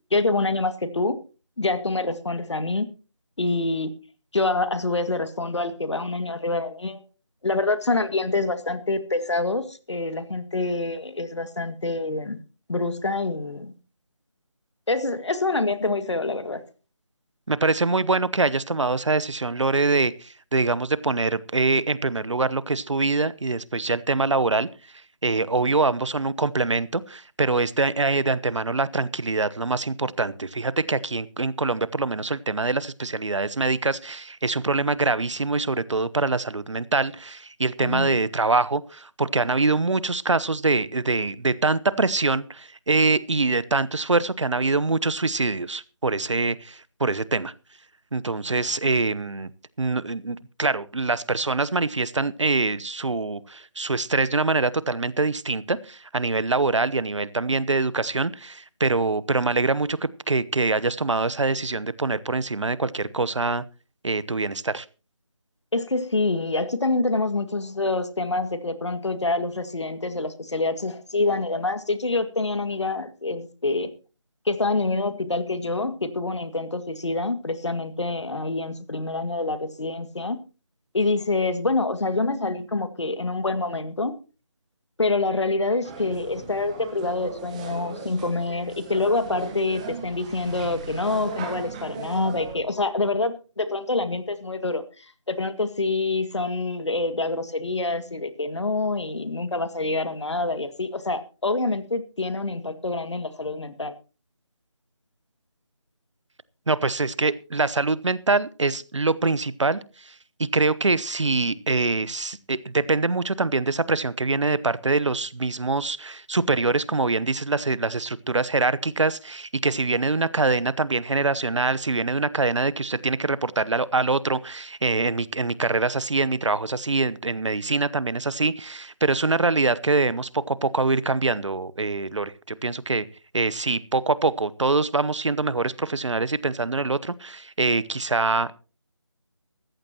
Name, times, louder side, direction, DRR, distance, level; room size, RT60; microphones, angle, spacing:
voice 1, 0.1-1.1 1.6-2.9 3.4-3.9 4.3-7.0 7.4-12.4 12.7-13.7 14.9-16.6 37.8-38.2 65.7-73.9 74.5-80.4 80.9-84.1 85.0-94.8 95.3-103.9, left 3 dB, 65° left, 11 dB, 2.0 m, -26 dB
voice 2, 17.5-24.7 25.2-47.5 48.1-49.5 49.8-63.6 64.0-64.8 106.7-109.8 110.1-110.2 110.4-133.1 133.3-138.5, right 3 dB, 75° right, 19 dB, 1.0 m, -24 dB
sound 1, 85.8-92.5, right 5 dB, 15° right, 1.7 m, -38 dB
18.0 x 14.5 x 2.9 m, 0.34 s
figure-of-eight pair, 165°, 16 cm